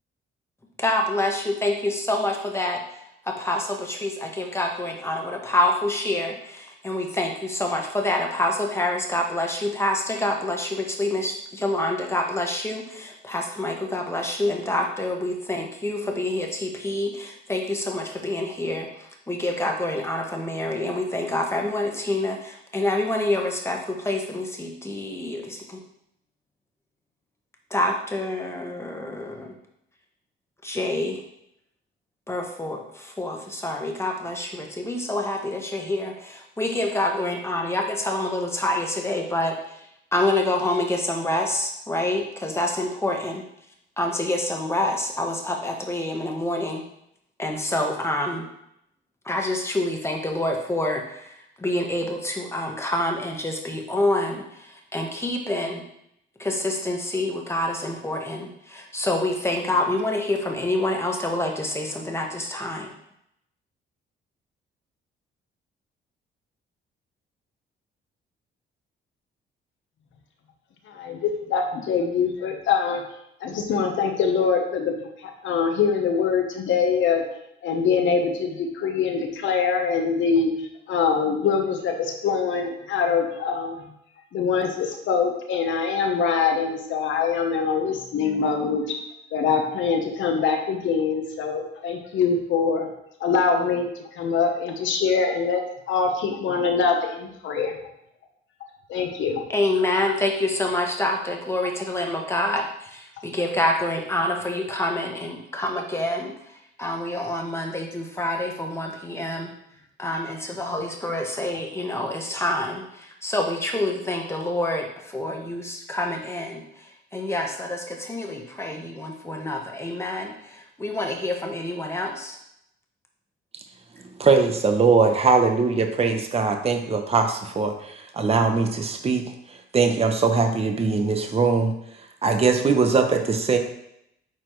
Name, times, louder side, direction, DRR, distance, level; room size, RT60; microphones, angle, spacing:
voice 1, 0.8-2.8 3.4-18.9 19.3-25.8 27.7-29.5 30.6-31.2 32.3-39.5 40.1-43.4 44.0-46.8 47.4-48.5 49.3-51.0 51.6-54.4 54.9-55.8 56.4-62.9 99.5-102.6 102.9-106.3 106.8-109.5 110.0-112.8 113.2-116.6 117.1-120.3 120.8-122.3, left 1 dB, 15° left, 1 dB, 1.3 m, -27 dB
voice 2, 70.9-73.0 73.4-74.9 75.2-77.2 77.6-83.8 84.3-89.0 89.3-92.9 93.2-93.9 94.1-95.6 95.9-97.8 98.9-99.4, left 5 dB, 75° left, 4 dB, 1.1 m, -24 dB
voice 3, 124.2-127.7 128.2-129.2 129.7-131.7 132.2-133.6, right 4 dB, 30° right, 5 dB, 0.8 m, -20 dB
8.8 x 4.2 x 3.2 m, 0.78 s
cardioid pair, 90°, 20 cm